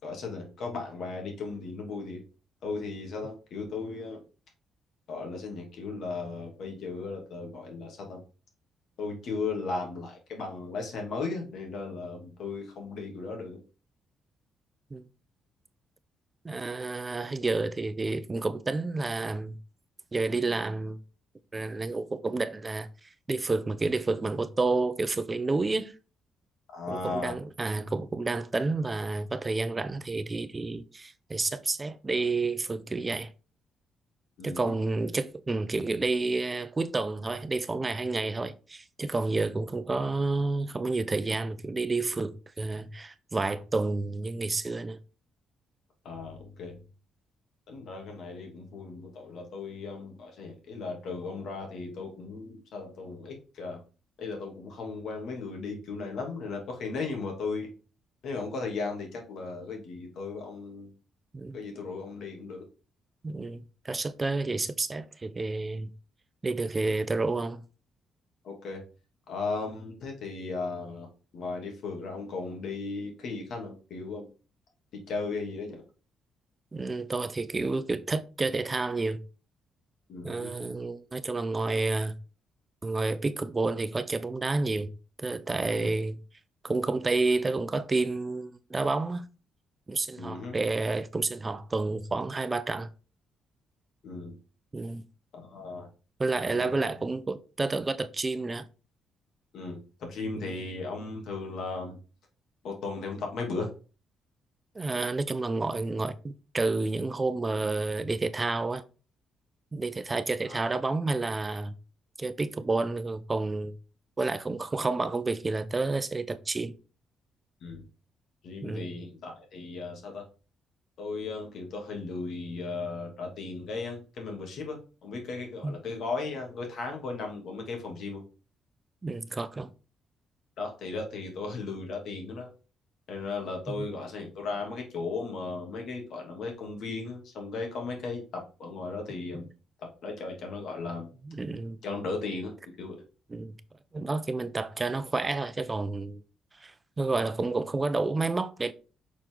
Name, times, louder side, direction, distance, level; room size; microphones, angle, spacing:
voice 1, 0.0-2.2 2.6-4.2 5.1-8.2 9.0-13.6 26.7-27.3 34.4-34.8 46.0-46.7 47.7-53.8 54.2-57.7 58.2-60.9 61.5-62.6 68.4-68.8 69.3-71.1 71.3-74.3 75.1-75.8 80.1-80.5 85.7-85.9 90.2-90.6 94.0-94.3 95.3-95.9 96.6-96.9 99.5-102.0 102.6-103.7 110.5-110.6 117.6-117.8 118.4-120.2 121.0-128.2 130.6-132.5 133.1-139.5 139.8-141.1 141.8-143.0, left 3 dB, 70° left, 2.7 m, -36 dB
voice 2, 16.4-19.6 20.1-21.0 21.5-22.9 23.3-25.9 26.9-33.3 34.4-45.0 61.3-61.6 63.2-65.9 66.4-67.6 76.7-79.2 80.2-82.2 82.8-84.9 85.2-86.2 86.6-89.3 89.9-92.9 94.7-95.0 96.2-98.7 104.7-108.8 109.7-111.7 112.2-113.8 114.2-116.7 118.6-118.9 125.6-125.7 129.0-129.7 133.7-133.9 141.3-141.8 143.3-143.6 143.9-146.2 146.6-148.7, right 3 dB, 25° right, 0.7 m, -30 dB
6.1 x 4.4 x 3.9 m
cardioid pair, 90°, 0 cm